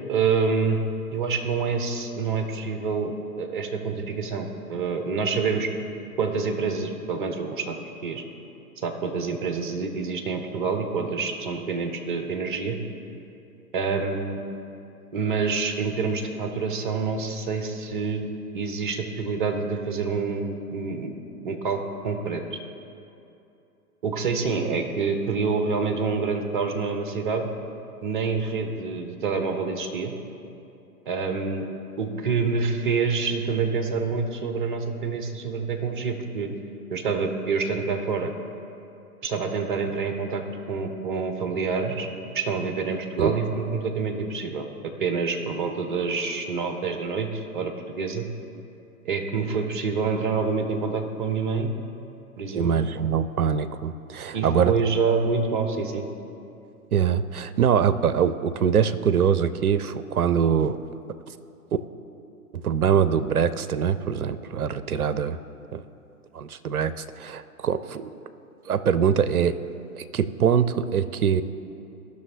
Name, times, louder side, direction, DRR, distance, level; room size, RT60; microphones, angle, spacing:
voice 1, 0.1-0.8 1.1-5.7 6.2-7.8 8.0-8.2 8.8-12.8 13.7-14.4 15.1-18.3 18.5-21.1 21.4-22.6 24.0-27.5 28.0-30.1 31.1-31.7 32.0-36.5 36.9-38.3 39.2-42.1 42.3-44.7 45.0-48.3 49.0-51.7 52.4-52.7 54.3-56.0, right 5 dB, 35° right, 5 dB, 0.8 m, -27 dB
voice 2, 52.5-54.9 56.9-60.8 62.5-65.4 65.7-65.8 66.3-68.1 68.7-69.5 70.0-71.4, right 7 dB, 70° right, 13 dB, 0.6 m, -23 dB
15.5 x 6.3 x 2.7 m, 2.8 s
figure-of-eight pair, 120°, 46 cm